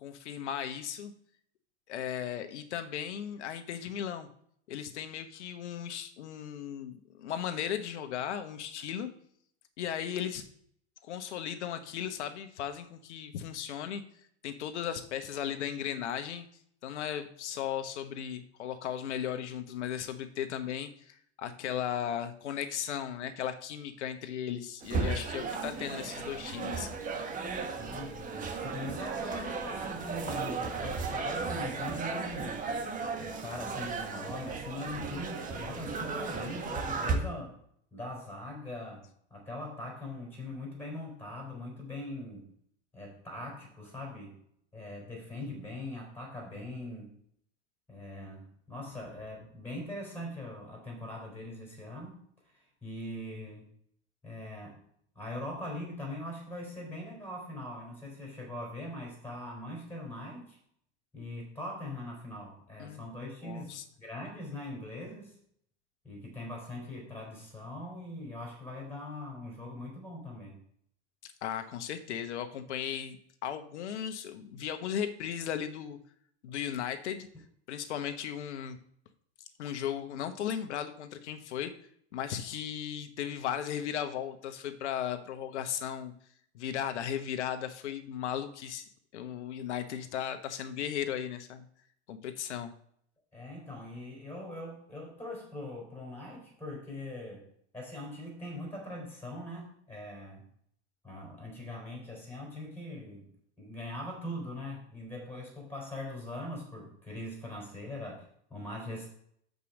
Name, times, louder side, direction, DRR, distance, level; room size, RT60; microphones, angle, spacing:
voice 1, 0.0-1.1 1.9-4.3 4.7-9.1 9.8-10.5 11.0-14.0 14.4-16.5 16.8-26.9 62.8-63.1 63.4-63.8 71.4-73.2 73.4-76.0 76.4-77.3 77.7-78.8 79.6-81.7 82.1-86.1 86.5-91.7 92.1-92.7, left 9 dB, 85° left, 9 dB, 1.1 m, -36 dB
sound 1, 24.8-37.2, right 4 dB, 25° right, 1.5 m, -35 dB
voice 2, 27.6-32.7 33.2-37.5 37.9-39.0 39.3-42.5 42.9-44.4 44.7-47.1 47.9-52.2 52.5-52.6 52.8-53.6 54.2-54.8 55.1-60.6 61.1-65.4 66.0-70.6 93.3-97.4 97.7-100.4 101.0-103.3 103.6-109.1, left 1 dB, 5° left, -2 dB, 4.2 m, -41 dB
6.5 x 5.4 x 7.1 m, 0.67 s
supercardioid pair, 120°, 34 cm